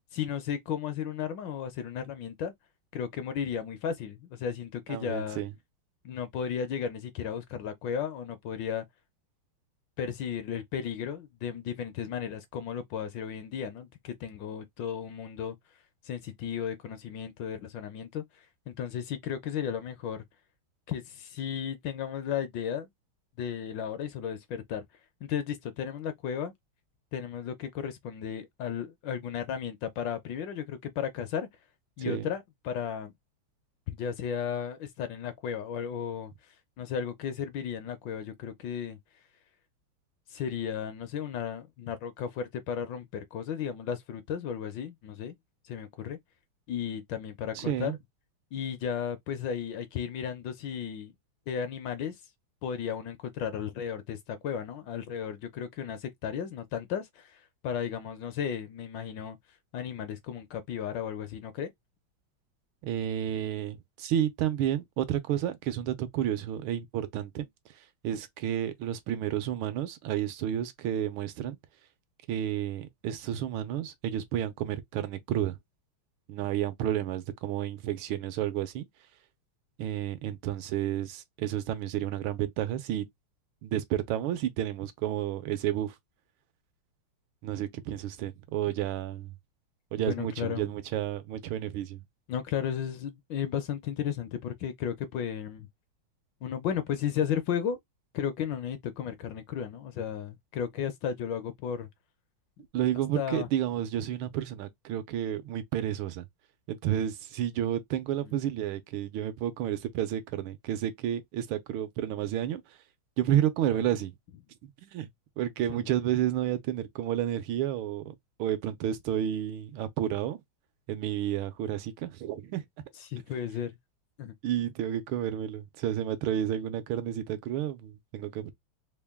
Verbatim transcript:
Si no sé cómo hacer un arma o hacer una herramienta, creo que moriría muy fácil. O sea, siento que También ya sí. no podría llegar ni siquiera a buscar la cueva o no podría percibir el peligro de diferentes maneras como lo puedo hacer hoy en día, ¿no? Que tengo todo un mundo sensitivo de conocimiento, de razonamiento. Entonces sí creo que sería lo mejor que sí tengamos la idea de la hora y solo despertar. Entonces, listo, tenemos la cueva, tenemos lo que corresponde a alguna herramienta para, primero yo creo que para cazar y Sí. otra para ya sea estar en la cueva o algo, no sé, algo que serviría en la cueva. Yo creo que sería, no sé, una, una roca fuerte para romper cosas, digamos las frutas o algo así, no sé, se me ocurre. Y también para Sí. cortar. Y ya pues ahí hay que ir mirando si qué animales podría uno encontrar alrededor de esta cueva, ¿no? Alrededor yo creo que unas hectáreas, no tantas, para digamos, no sé, me imagino animales como un capibara o algo así, ¿no cree? Eh, sí, también otra cosa que es un dato curioso e importante es que los primeros humanos, hay estudios que demuestran que estos humanos, ellos podían comer carne cruda, no habían problemas de como infecciones o algo así. Eh, entonces, eso también sería una gran ventaja si despertamos y tenemos como ese buff. No sé qué piensa usted, o ya, o ya es Bueno, mucho, ya es claro. mucha, mucho beneficio. No, claro, eso es eh, bastante interesante porque creo que puede uno, bueno, pues si sé hacer fuego, creo que no necesito comer carne cruda, ¿no? O sea, creo que hasta yo lo hago por, Lo digo porque, hasta, digamos, yo soy una persona creo que muy perezosa. Entonces, si yo tengo la mm, posibilidad de que yo me puedo comer este pedazo de carne, que sé que está crudo, pero no me hace daño, yo prefiero comérmelo así. Porque muchas veces no voy a tener como la energía o, o de pronto estoy apurado en mi vida jurásica sí puede ser. y tengo que comérmelo. O sea, se me atraviesa alguna carnecita cruda, tengo que...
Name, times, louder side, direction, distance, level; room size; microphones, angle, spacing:
voice 1, 0.1-2.5 2.9-5.4 6.0-8.8 10.0-15.6 16.0-20.2 20.9-22.9 23.4-24.8 25.2-26.5 27.1-31.5 32.0-33.1 33.9-39.0 40.3-45.3 45.6-46.2 46.7-47.9 48.5-51.1 51.5-52.2 52.6-59.4 59.7-61.7 90.0-90.7 92.3-95.7 96.4-97.8 98.1-101.9 103.1-103.5 108.2-108.3 113.7-113.8 115.7-115.8 123.0-123.8 124.2-124.3, left 8 dB, 75° left, 1.2 m, -34 dB
voice 2, 4.9-5.5 32.0-32.3 47.5-48.0 62.8-67.4 68.0-71.6 72.3-75.6 76.3-78.9 79.8-83.0 83.6-85.9 87.4-89.3 89.9-92.0 102.7-106.2 106.7-112.6 113.2-114.1 114.6-115.1 115.4-118.1 118.4-120.4 120.9-122.6 124.4-128.5, right 11 dB, 80° right, 1.5 m, -31 dB
3.7 x 2.2 x 3.5 m
omnidirectional pair, 2.3 m